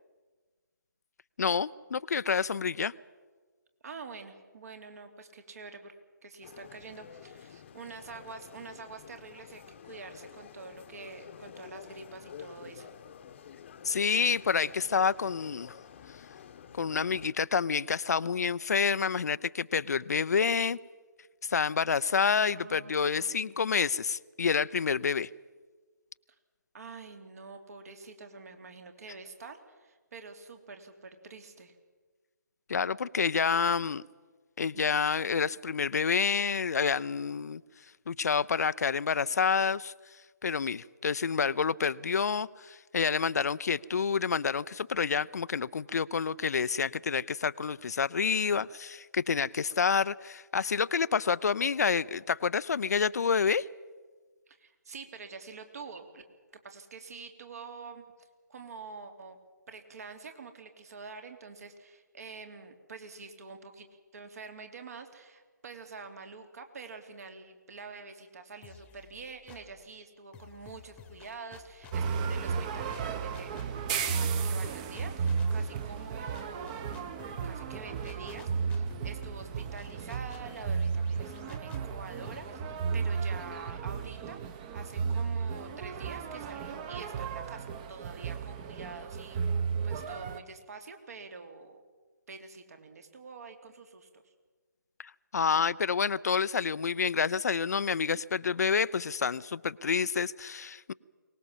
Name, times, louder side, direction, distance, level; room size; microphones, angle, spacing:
voice 1, 1.4-2.9 13.8-15.7 16.8-20.8 21.4-25.3 32.7-34.0 34.6-37.6 38.1-39.9 40.4-53.7 95.3-100.9, left 6 dB, 55° left, 0.6 m, -28 dB
voice 2, 3.8-5.9 6.2-12.9 22.4-23.7 26.7-31.7 54.5-56.2 56.6-58.0 58.5-59.4 59.7-63.9 64.1-73.5 73.9-77.1 77.4-82.6 82.9-89.6 89.8-91.8 92.3-94.3, right 4 dB, 55° right, 2.9 m, -46 dB
sound 1, 6.4-17.3, left 8 dB, 40° left, 1.0 m, -50 dB
sound 2, 68.6-69.8 70.3-84.0, left 6 dB, 10° left, 1.3 m, -53 dB
sound 3, 71.9-90.4, right 5 dB, 25° right, 1.2 m, -34 dB
23.5 x 19.5 x 7.3 m
figure-of-eight pair, 150°, 10 cm